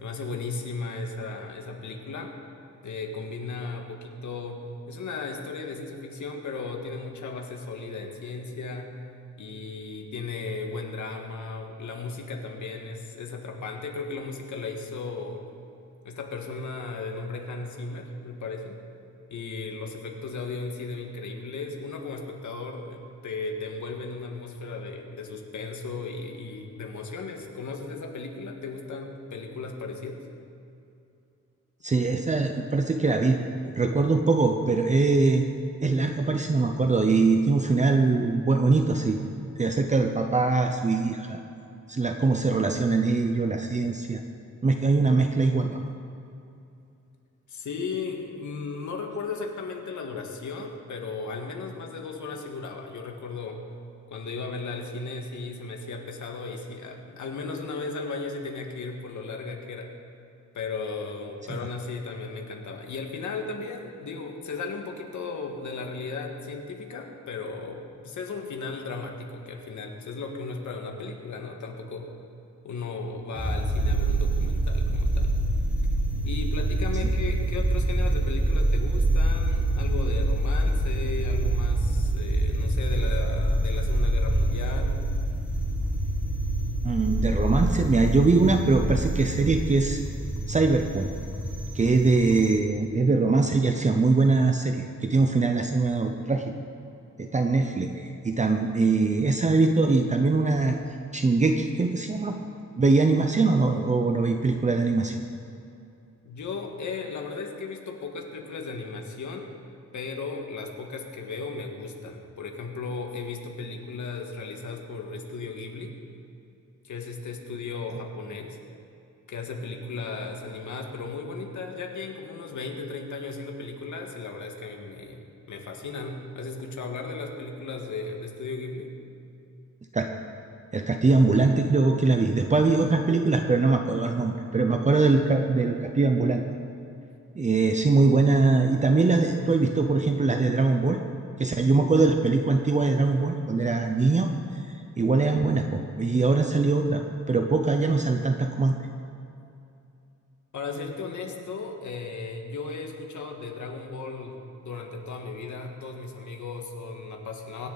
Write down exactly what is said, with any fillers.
Me hace buenísima esa, esa película. Eh, combina un poquito, es una historia de ciencia ficción, pero tiene mucha base sólida en ciencia y tiene buen drama. La música también es, es atrapante. Creo que la música la hizo esta persona de nombre Hans Zimmer, me parece. Y los efectos de audio han sido increíbles. Uno como espectador te, te envuelve en una atmósfera de, de suspenso y, y de emociones. ¿Conoces esa película? ¿Te gustan películas parecidas? Sí, esa parece que la vi. Recuerdo un poco, pero eh, es larga, parece, no me acuerdo. Y tiene un final buen, bonito, sí. Te acerca del papá, a su hija, la- cómo se relacionan ellos, la ciencia. Mezcla- Hay una mezcla igual. Sí, mm, no recuerdo exactamente la duración, pero al menos más de dos horas sí duraba. Yo recuerdo cuando iba a verla al cine, sí se me hacía pesado y sí, a- al menos una vez al baño sí tenía que ir por lo larga que era. Pero, pero aún Sí. así también me encantaba. Y el final también, digo, se sale un poquito de la realidad científica, pero pues, es un final dramático, que al final pues, es lo que uno espera de una película, ¿no? Tampoco uno va al cine a ver un documental como tal. Y platícame Sí. qué, qué otros géneros de películas te gustan, algo de romance, algo más, eh, no sé, de la, de la Segunda Guerra Mundial. Mm, de romance, mira, yo vi una, pero parece que es serie que es Cyberpunk, que es de, es de romance y acción, muy buena serie, que tiene un final así medio trágico. Está en Netflix. Y tam- eh, esa he visto, y también una Shingeki, creo que se llama. ¿Veía animación o no, o no veis películas de animación? Yo, eh, la verdad es que he visto pocas películas de animación, pero las pocas que veo me gustan. Por ejemplo, he visto películas realizadas por Estudio Ghibli, que es este estudio japonés que hace películas animadas, pero muy bonitas. Ya tienen como unos veinte treinta años haciendo películas y la verdad es que a mí me, me fascinan. ¿Has escuchado hablar de las películas de, de Estudio Ghibli? El, ca- el Castillo Ambulante creo que la vi. Después vi otras películas, pero no me acuerdo los nombres. Pero me acuerdo del, ca- del Castillo Ambulante. Eh, sí, muy buena. Y también las de, tú has visto, por ejemplo, las de Dragon Ball. Que sea, yo me acuerdo de las películas antiguas de Dragon Ball, cuando era niño, igual eran buenas, po. Y ahora salió otra, pero pocas, ya no salen tantas como antes. Para serte honesto, eh, yo he escuchado de Dragon Ball durante toda mi vida. Todos mis amigos son apasionados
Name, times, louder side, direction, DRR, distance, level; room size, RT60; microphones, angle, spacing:
voice 1, 0.0-2.4 2.8-9.0 9.4-15.4 16.1-18.8 19.3-30.2 47.5-53.6 54.1-59.9 60.5-72.1 72.6-75.4 76.2-85.0 106.2-109.5 109.9-116.0 116.8-118.6 119.3-128.9 150.5-157.7, left 4 dB, 80° left, 2 dB, 1.8 m, -36 dB
voice 2, 31.8-33.4 33.7-35.4 35.8-39.2 39.6-41.4 41.9-44.2 44.6-45.8 86.8-90.0 90.5-91.1 91.7-96.4 97.2-100.8 101.1-102.4 102.8-105.2 129.9-130.1 130.7-136.4 137.3-141.0 141.4-144.6 145.0-148.7, right 3 dB, 25° right, 4 dB, 0.7 m, -22 dB
sound 1, 73.3-92.6, right 1 dB, 5° right, 1.8 m, -26 dB
25.0 x 10.5 x 4.1 m, 2.7 s
wide cardioid pair, 175°, 29 cm